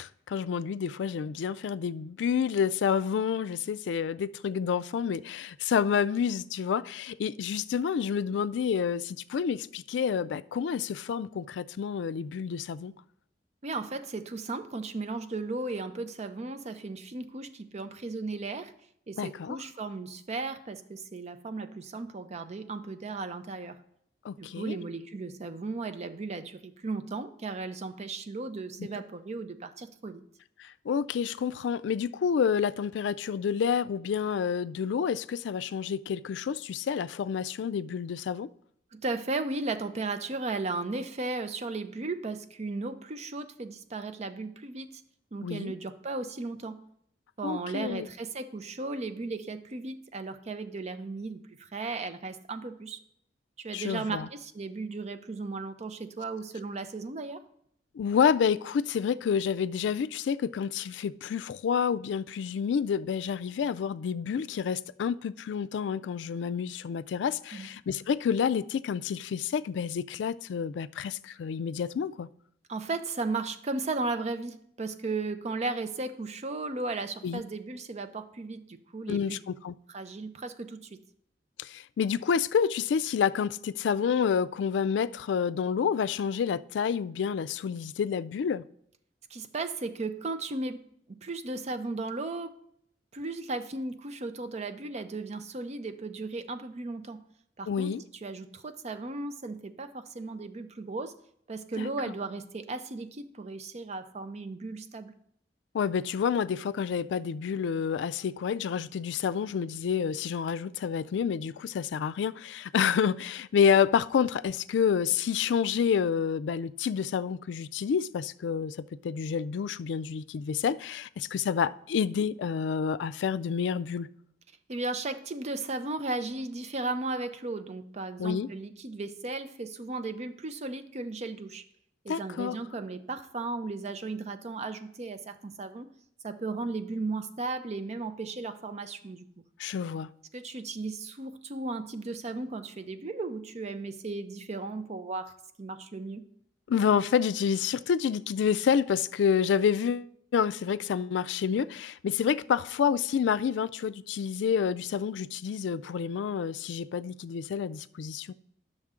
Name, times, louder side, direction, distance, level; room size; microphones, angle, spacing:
voice 1, 0.0-12.9 19.2-19.6 24.2-24.8 28.8-28.9 30.6-38.5 45.4-45.7 47.4-48.1 53.7-54.3 58.0-72.3 77.2-77.4 79.1-79.7 81.6-88.6 97.7-98.0 101.8-101.9 105.7-124.1 128.2-128.5 132.1-132.6 139.6-140.1 146.7-158.3, left 7 dB, 85° left, 0.3 m, -29 dB
voice 2, 13.6-18.7 19.1-23.8 24.4-30.2 38.9-44.9 45.3-46.8 47.4-53.0 53.6-57.4 67.5-67.7 72.7-79.4 79.9-80.9 89.3-90.8 91.2-92.5 93.1-97.2 97.6-97.9 98.2-101.1 101.5-105.1 124.7-131.6 132.0-135.9 136.2-139.2 140.3-145.3 145.6-146.2, right 3 dB, 40° right, 0.5 m, -35 dB
10.0 x 6.5 x 3.7 m
head